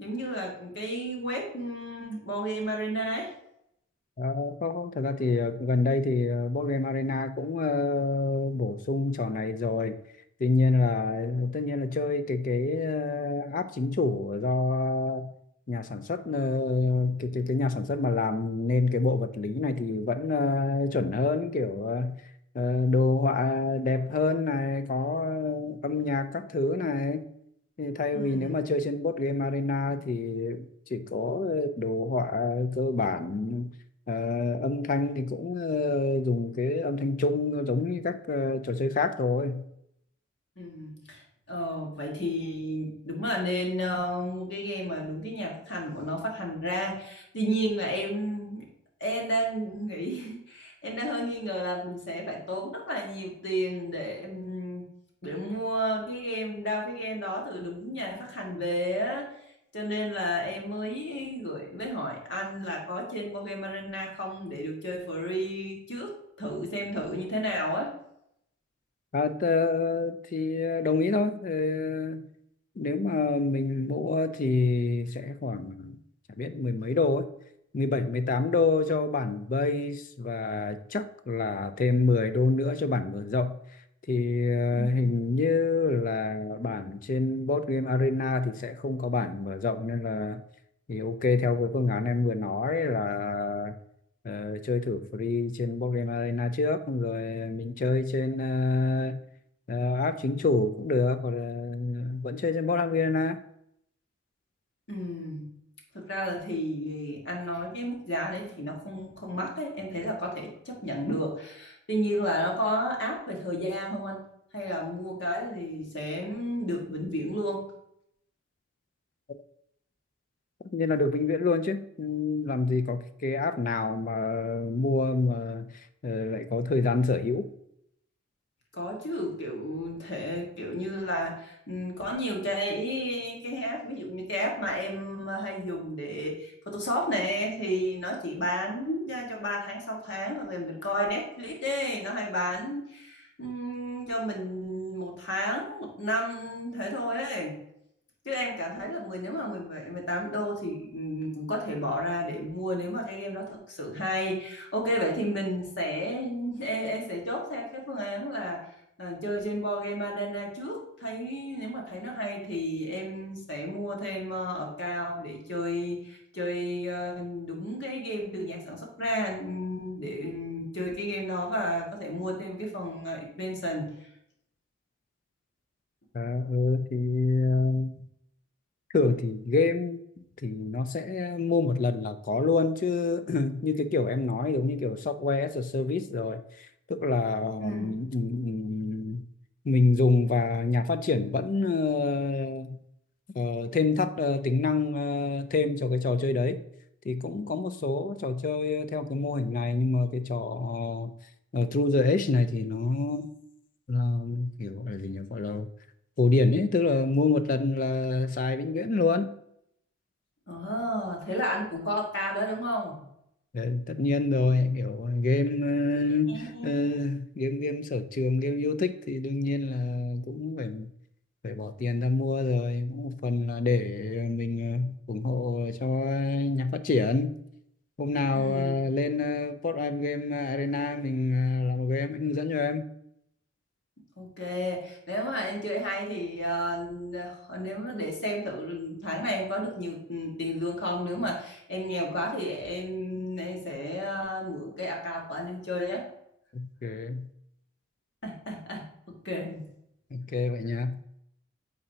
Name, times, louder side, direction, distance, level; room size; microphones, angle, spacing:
voice 1, 0.0-3.3 28.1-28.5 29.9-30.0 40.6-41.2 41.5-48.6 49.0-54.8 55.2-59.2 59.7-66.1 66.4-67.9 84.7-85.1 104.9-105.5 105.9-114.2 114.5-117.6 128.7-147.5 148.2-158.6 159.0-173.9 187.6-187.9 210.5-213.0 216.3-216.7 228.3-228.7 234.2-246.0 248.2-248.8 249.2-249.6, equal, 60° left, 1.5 m, -32 dB
voice 2, 4.2-10.0 10.4-15.3 15.7-22.2 22.5-27.2 27.8-33.7 34.1-39.6 69.1-72.3 72.8-76.0 76.4-77.3 77.7-83.6 84.1-90.4 90.9-93.8 94.2-99.2 99.7-103.4 119.3-119.4 120.7-125.7 126.0-127.5 176.1-178.0 178.9-180.0 180.4-189.2 189.6-192.8 193.3-196.6 197.0-201.1 201.5-203.3 203.9-205.7 206.2-209.3 213.5-220.9 221.4-227.3 228.0-232.9 246.5-247.3 250.1-251.0, left 3 dB, 40° left, 0.4 m, -27 dB
8.6 x 4.0 x 2.8 m
head